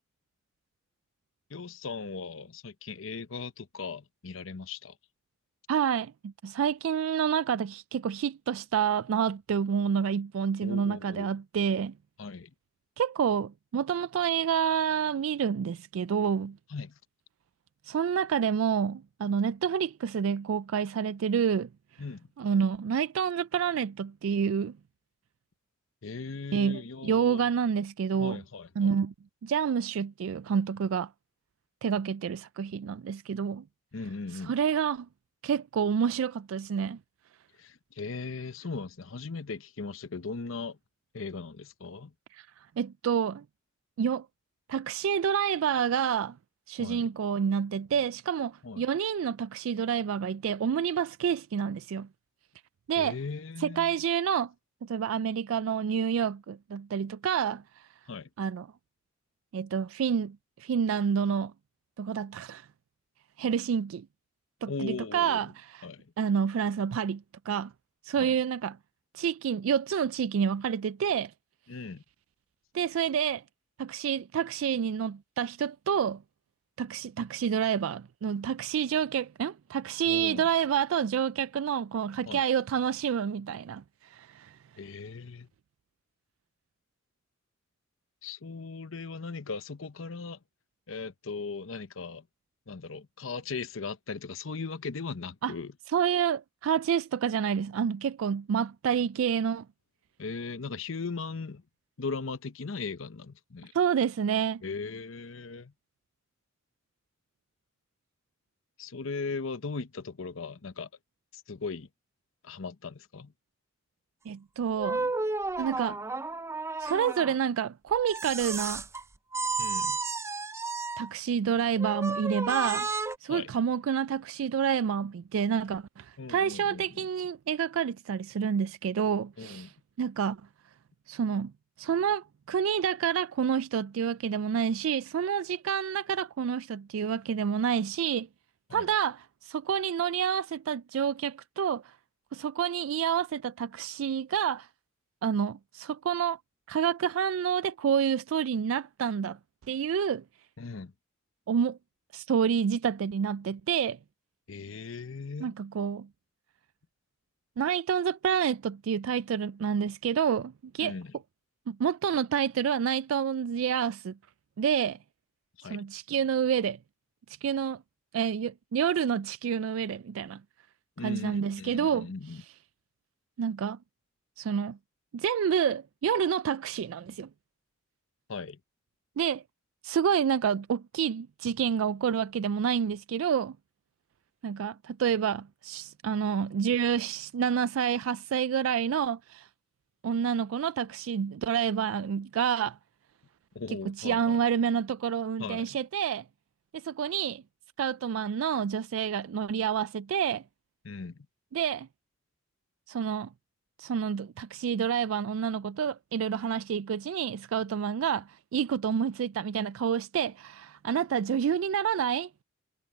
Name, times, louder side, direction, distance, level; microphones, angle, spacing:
voice 1, 1.5-4.9 10.6-11.3 12.2-12.5 16.7-16.9 22.0-22.3 26.0-27.5 28.2-29.0 33.9-34.5 37.6-40.8 41.1-42.1 46.8-47.1 48.6-48.8 53.0-53.9 58.1-58.3 64.7-65.5 65.8-66.1 68.2-68.4 71.7-72.0 80.1-80.5 82.3-82.4 84.8-85.5 88.2-90.4 90.9-92.2 92.7-95.7 100.2-101.6 102.0-103.7 104.6-105.7 108.8-110.9 111.5-111.9 112.4-113.3 119.6-120.0 123.3-123.5 126.2-127.1 129.4-129.7 138.7-138.9 150.6-150.9 154.5-155.5 160.8-161.1 165.6-165.8 171.0-172.4 178.3-178.6 193.5-194.4 195.4-195.8 200.8-201.2, left 4 dB, 75° left, 0.8 m, -38 dB
voice 2, 5.7-11.9 13.0-16.6 17.8-21.7 22.4-24.7 26.5-28.4 28.8-29.1 29.4-31.1 31.8-33.6 34.3-35.1 35.4-37.0 42.3-42.5 42.8-43.4 44.0-44.3 44.7-46.4 46.7-52.1 52.9-53.2 53.6-54.5 54.8-57.9 58.4-58.7 59.5-61.5 62.0-62.7 63.4-64.1 64.6-65.9 66.2-67.7 68.0-68.8 69.1-71.3 72.7-73.4 73.8-76.2 76.8-84.6 95.4-95.5 95.9-99.6 103.7-104.6 114.3-115.1 115.6-116.0 116.8-118.8 121.0-122.9 123.2-129.7 130.0-130.4 131.1-131.5 131.8-138.3 138.7-141.9 142.3-144.7 145.2-146.4 146.7-149.4 149.7-150.2 151.5-151.8 152.1-154.0 155.4-156.1 157.6-161.0 161.7-164.1 164.6-165.0 165.6-166.8 167.4-167.8 168.1-170.4 171.0-172.1 173.4-173.8 174.4-174.8 175.1-177.3 179.2-179.4 179.8-183.6 184.4-189.5 190.0-192.8 193.8-196.2 196.7-197.4 197.8-200.4 201.5-201.9 202.9-203.3 203.8-212.3, right 8 dB, 80° right, 0.3 m, -28 dB
sound 1, 114.8-117.4 118.0-119.0 119.3-121.1 121.8-123.2, right 3 dB, 15° right, 0.4 m, -32 dB
head